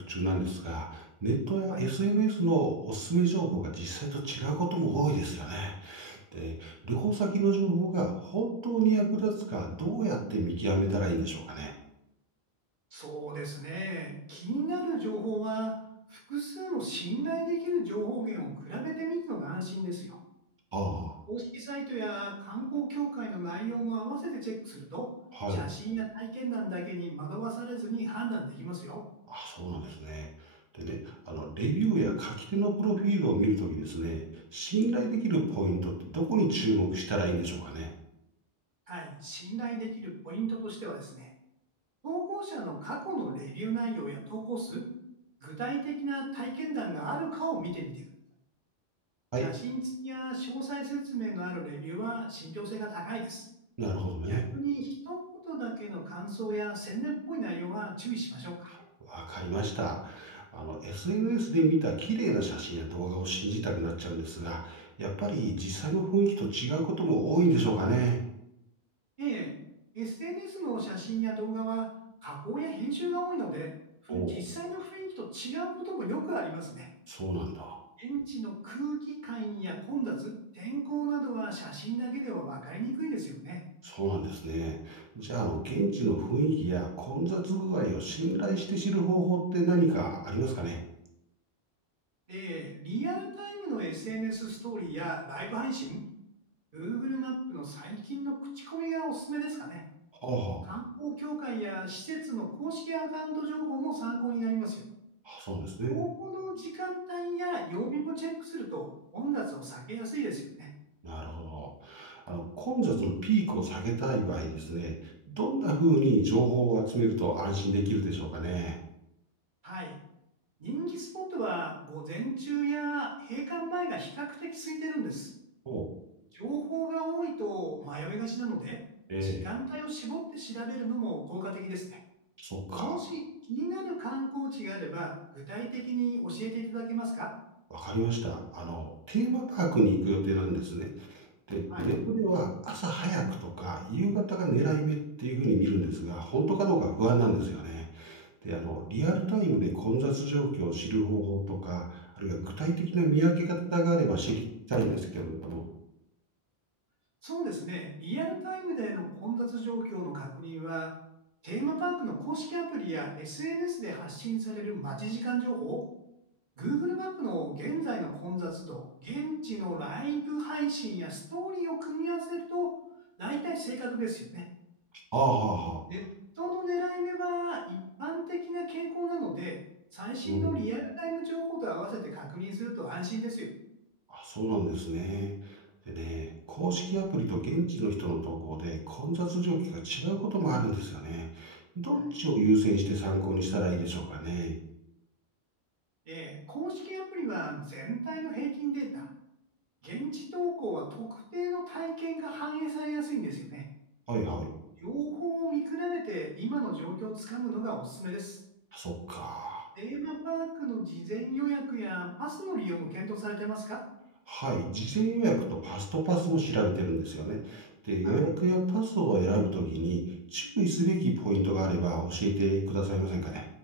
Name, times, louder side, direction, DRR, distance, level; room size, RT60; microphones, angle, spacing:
voice 1, 0.0-11.7 20.7-21.2 25.3-25.6 29.3-37.9 49.3-49.5 53.8-54.4 59.1-68.2 74.1-74.4 77.1-77.8 83.8-90.8 100.2-100.6 105.3-106.0 111.0-118.8 125.7-125.9 129.1-129.5 132.4-133.0 137.7-155.6 175.1-175.8 180.2-180.5 184.1-194.5 204.1-204.5 208.7-209.7 214.3-215.4 215.6-220.0 220.3-223.4, right 2 dB, 30° right, -1 dB, 0.6 m, -29 dB
voice 2, 12.9-15.7 16.1-20.2 21.3-25.1 25.5-29.0 38.9-41.3 42.0-44.9 45.4-48.0 49.3-53.4 54.3-55.2 55.5-58.7 69.2-69.5 69.9-71.9 72.2-73.7 74.0-76.9 78.0-83.6 92.3-96.0 96.7-99.8 100.6-104.8 105.9-110.7 119.6-120.0 120.6-125.3 126.3-128.8 129.2-132.0 132.7-133.2 133.5-137.3 141.7-141.9 157.2-160.9 161.4-165.8 166.6-172.7 173.2-174.4 175.9-176.0 176.3-179.6 179.9-183.5 196.1-199.1 199.8-203.6 204.8-208.4 209.7-213.8 218.0-218.2, right 2 dB, 50° right, -5 dB, 1.3 m, -34 dB
4.3 x 2.3 x 4.0 m, 0.81 s
omnidirectional pair, 1.1 m